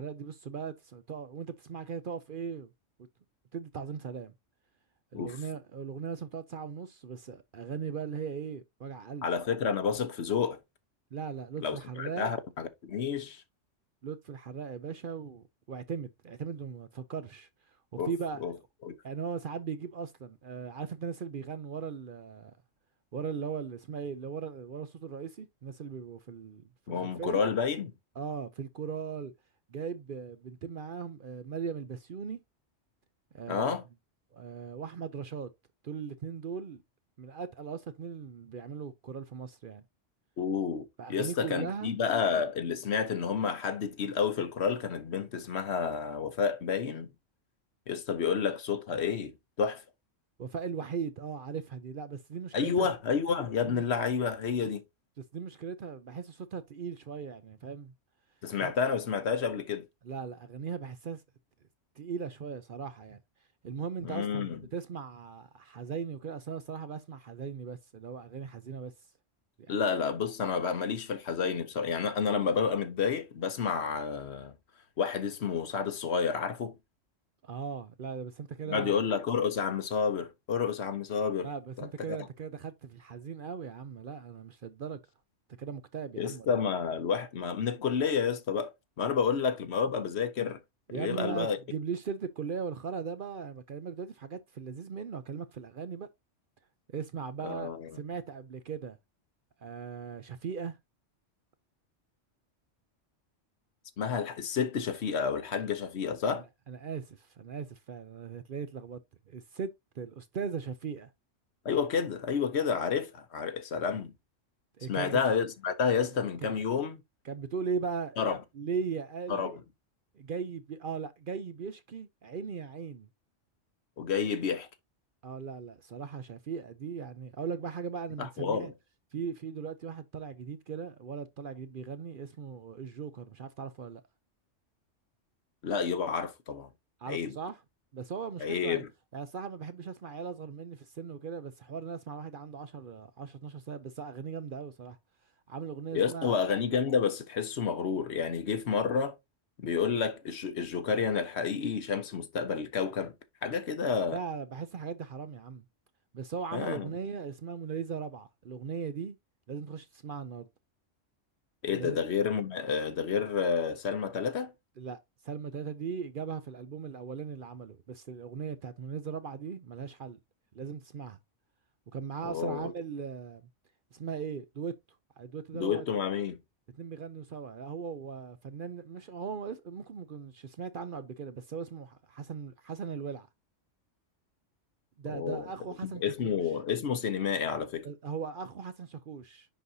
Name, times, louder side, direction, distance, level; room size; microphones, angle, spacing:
voice 1, 0.0-2.7 3.5-4.3 5.1-9.3 11.1-12.3 14.0-17.5 17.9-18.4 19.0-22.5 23.1-27.4 28.2-29.3 29.7-32.4 33.3-33.8 34.3-35.5 35.8-36.8 37.2-39.8 41.0-41.9 50.4-52.9 53.6-53.9 55.3-57.9 58.6-58.7 60.0-61.2 62.0-63.2 63.6-68.9 69.7-69.8 77.4-78.9 81.4-85.0 85.6-86.6 90.9-96.1 96.9-99.0 99.6-100.8 106.3-109.0 109.3-109.7 110.0-111.1 114.8-115.2 116.4-116.5 117.2-118.2 118.5-119.6 120.1-123.1 125.2-128.7 129.1-134.0 137.0-137.6 137.9-138.8 139.1-145.0 145.5-146.4 154.1-155.6 156.1-159.2 159.5-160.5 161.7-162.0 164.8-165.0 165.2-170.2 170.5-171.2 171.9-173.5 173.9-174.7 175.2-175.8 176.7-183.3 185.0-186.4 187.8-189.5, right 6 dB, 55° right, 0.7 m, -38 dB
voice 2, 9.2-10.6 11.6-13.4 18.0-18.1 18.4-18.5 18.8-18.9 26.9-27.9 33.5-33.8 40.4-47.1 47.9-49.8 52.5-54.8 58.4-59.8 64.0-64.6 69.7-74.5 75.0-76.7 78.7-81.5 81.8-82.2 86.2-90.6 90.9-91.6 97.4-97.9 104.0-106.5 111.6-114.1 114.9-117.0 118.2-118.4 119.3-119.6 124.0-124.7 128.2-128.7 135.6-136.7 137.1-137.4 138.4-138.9 145.9-149.2 149.6-153.1 153.4-154.2 156.5-156.9 161.6-164.5 172.2-172.7 175.5-176.4 185.1-185.5 185.8-187.9, left 6 dB, 65° left, 1.1 m, -30 dB
10.0 x 4.0 x 2.7 m
omnidirectional pair, 1.2 m